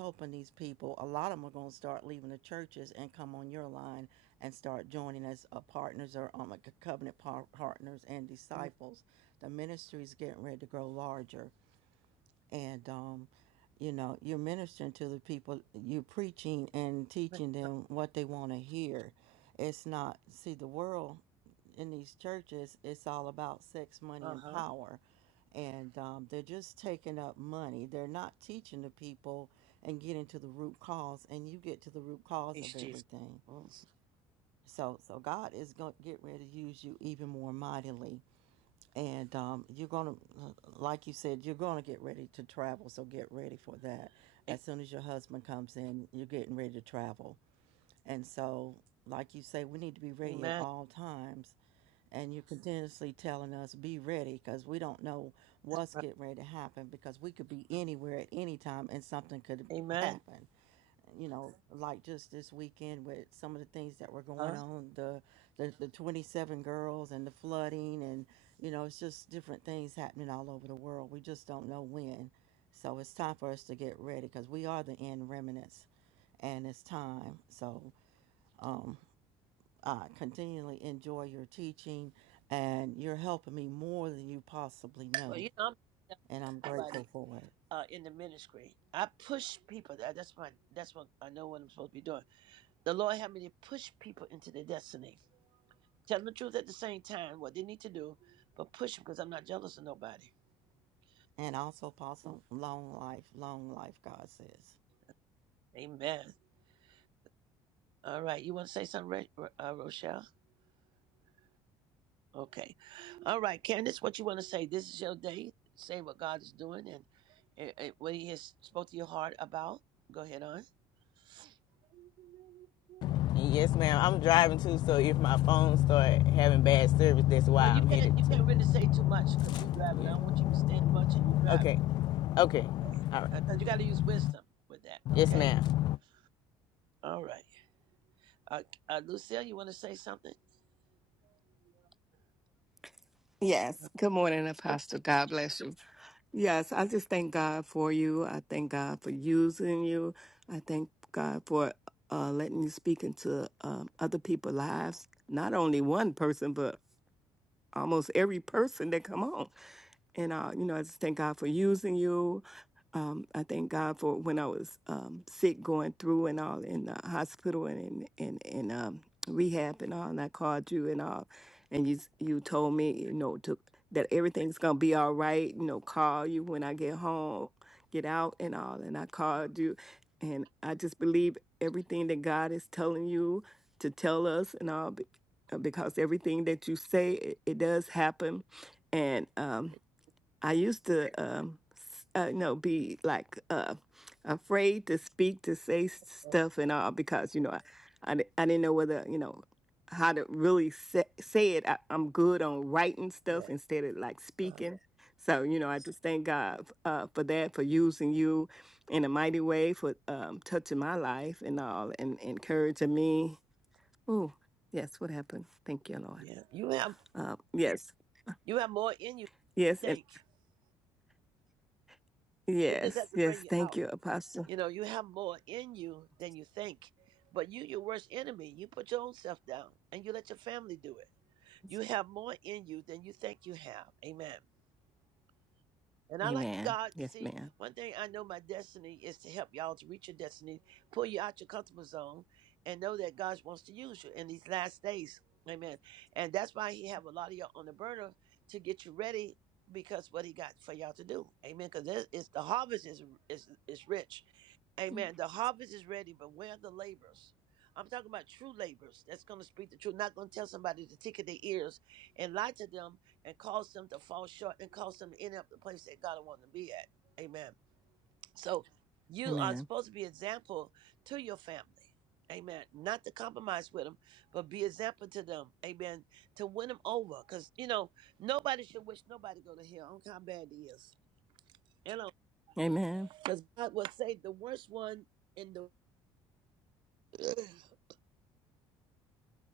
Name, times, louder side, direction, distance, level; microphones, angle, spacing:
voice 1, 0.0-11.5 12.5-13.4 13.8-25.0 25.5-33.4 34.7-38.2 38.9-47.4 48.0-48.8 49.1-51.5 52.1-59.7 60.0-60.4 60.6-72.3 72.7-75.8 76.4-77.9 78.6-79.0 79.8-85.4 86.3-87.5 101.4-104.8, right 25 dB, 85° right, 6.5 m, -42 dB
voice 2, 24.2-24.6 32.5-33.0 33.5-33.8 44.5-44.6 50.2-50.6 59.7-60.2 64.4-64.6 85.1-85.7 86.6-87.0 87.7-95.2 96.1-100.3 102.2-102.4 105.7-106.3 106.9-107.0 108.0-110.3 112.3-115.5 115.8-117.0 117.3-119.8 120.1-120.7 121.3-121.6 121.9-123.2 127.6-131.6 132.8-132.9 133.3-134.4 134.7-135.5 137.0-137.6 138.2-140.4 144.7-144.8 196.2-196.3 203.3-203.5 204.4-204.6 211.0-211.2 216.2-217.0 218.5-219.3 219.8-220.0 222.7-223.8 224.5-226.9 227.3-231.1 231.4-234.4 236.1-237.3 237.6-245.2 245.5-248.1 248.5-249.3 249.7-257.3 257.8-263.0 263.2-266.9 267.2-267.5 268.3-268.7 269.1-271.6 272.3-280.9 281.8-282.1 282.9-285.0 285.4-285.7 287.2-287.7, right 16 dB, 55° right, 2.4 m, -40 dB
voice 3, 123.0-134.3 135.0-136.0, left 15 dB, 50° left, 0.9 m, -27 dB
voice 4, 143.4-150.9 151.1-151.7 152.1-155.0 155.3-156.8 157.7-159.9 160.1-162.6 162.9-169.0 169.3-173.6 173.9-183.5 183.8-185.0 185.5-189.7 190.4-191.6 192.1-193.2 193.5-199.4 199.9-204.8 205.3-213.4 214.1-214.3 214.7-216.2 217.2-217.8 218.3-218.4 219.6-220.0 222.5-224.5 236.2-236.7 237.0-237.5 254.9-255.0 269.3-269.6 282.6-283.1, right 1 dB, 5° right, 3.2 m, -32 dB
cardioid pair, 175°, 10 cm